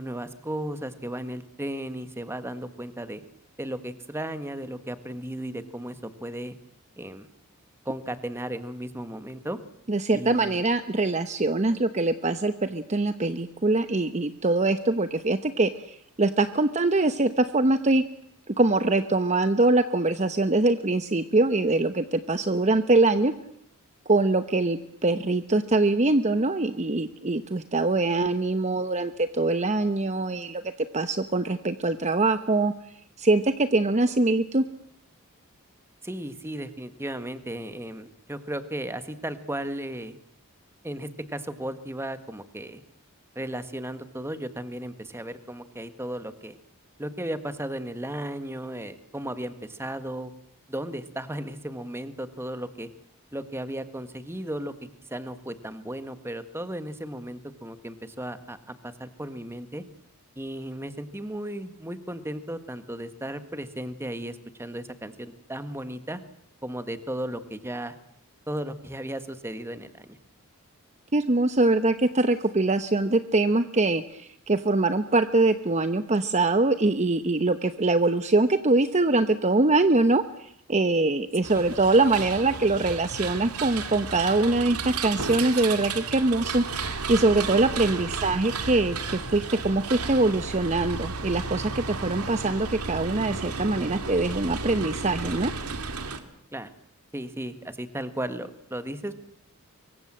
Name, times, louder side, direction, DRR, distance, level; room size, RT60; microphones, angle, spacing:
voice 1, 0.0-3.2 3.6-6.5 7.0-7.3 7.8-9.6 10.1-10.6 36.0-40.2 40.8-42.8 43.3-46.5 47.0-50.3 50.7-52.9 53.3-54.7 55.1-59.8 60.3-66.2 66.6-67.9 68.5-70.2 96.5-96.7 97.1-99.1, right 1 dB, 10° right, 11 dB, 1.6 m, -35 dB
voice 2, 9.9-18.0 18.6-23.3 24.1-30.6 30.9-32.7 33.2-34.6 71.1-95.5, right 2 dB, 30° right, 10 dB, 0.9 m, -23 dB
sound 1, 81.4-96.2, right 4 dB, 85° right, 2.5 m, -33 dB
24.5 x 23.5 x 7.6 m, 0.73 s
head